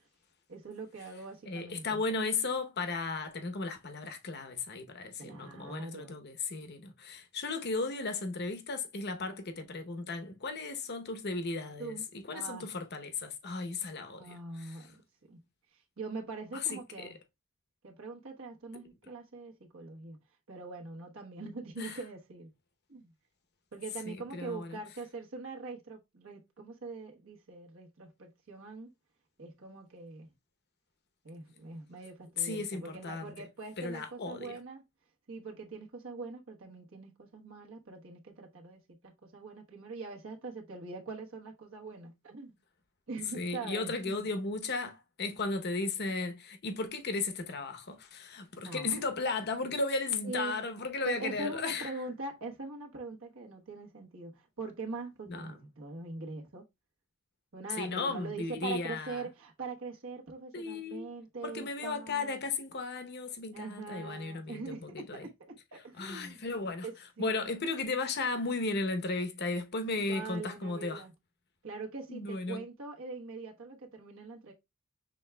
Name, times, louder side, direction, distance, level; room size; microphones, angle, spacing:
voice 1, 0.5-2.0 5.2-6.2 11.8-12.0 12.3-12.7 14.2-15.4 15.7-17.2 17.8-20.2 20.5-22.5 22.9-23.1 23.7-28.9 29.4-30.3 31.2-34.8 35.3-42.5 43.1-44.3 48.6-49.0 50.2-50.7 51.0-56.6 57.5-62.4 63.5-66.4 66.8-67.5 70.0-71.1 71.6-74.5, right 3 dB, 70° right, 1.1 m, -43 dB
voice 2, 1.5-14.8 16.5-17.1 21.8-22.0 24.0-24.8 32.4-33.4 33.8-34.6 43.3-51.9 55.3-55.5 57.8-59.2 60.5-61.1 61.4-65.3 66.0-66.9 67.2-71.0 72.1-72.6, left 3 dB, 50° left, 0.8 m, -35 dB
6.2 x 3.5 x 2.2 m
head